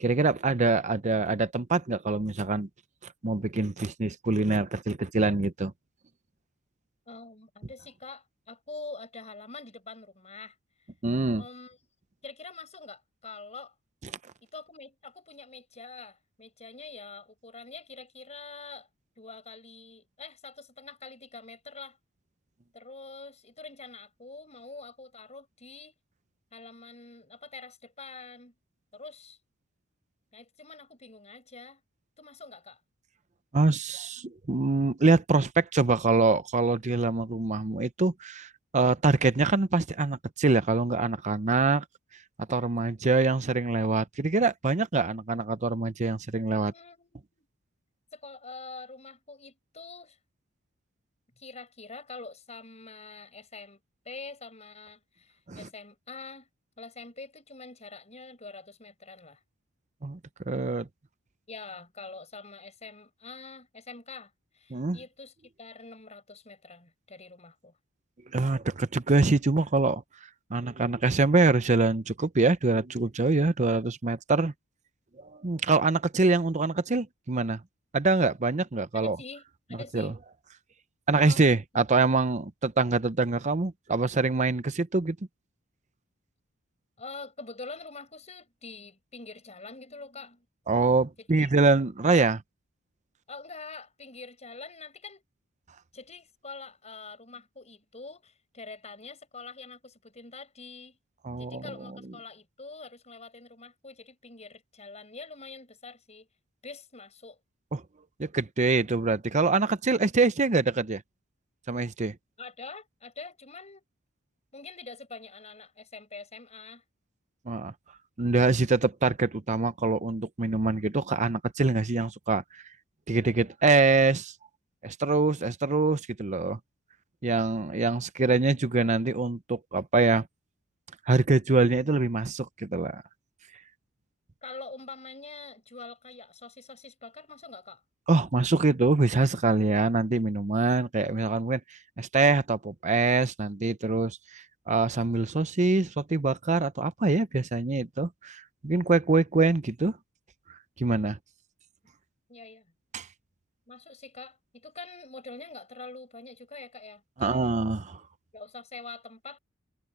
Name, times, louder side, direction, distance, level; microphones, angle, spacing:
voice 1, 0.0-2.7 3.2-5.7 11.0-11.4 33.5-41.8 42.5-46.7 55.5-55.7 60.0-60.2 60.5-60.9 64.7-65.0 68.3-70.0 70.5-74.5 75.2-77.6 77.9-79.2 79.9-80.1 81.1-85.2 90.7-92.4 101.2-101.6 107.7-107.8 108.2-111.0 111.7-112.1 117.5-117.7 118.2-122.4 123.1-124.3 124.8-126.6 127.2-130.3 131.1-133.0 138.1-150.0 150.8-151.2 152.9-153.1 157.2-158.0, right 3 dB, 35° right, 0.7 m, -25 dB
voice 2, 7.1-10.6 11.4-11.8 12.2-13.7 14.5-18.9 19.2-22.0 22.7-26.0 26.5-28.5 28.9-29.4 30.3-31.8 32.2-32.8 46.7-47.5 48.1-50.2 51.4-53.8 54.0-56.5 56.8-59.4 61.5-67.7 78.9-80.2 81.1-81.4 87.0-90.5 91.2-91.5 92.0-92.3 93.3-95.2 95.9-101.0 101.4-106.3 106.6-107.4 112.4-113.8 114.5-116.8 128.2-128.4 134.4-137.8 152.3-152.7 153.7-157.6 158.3-159.4, left 3 dB, 30° left, 7.9 m, -45 dB
head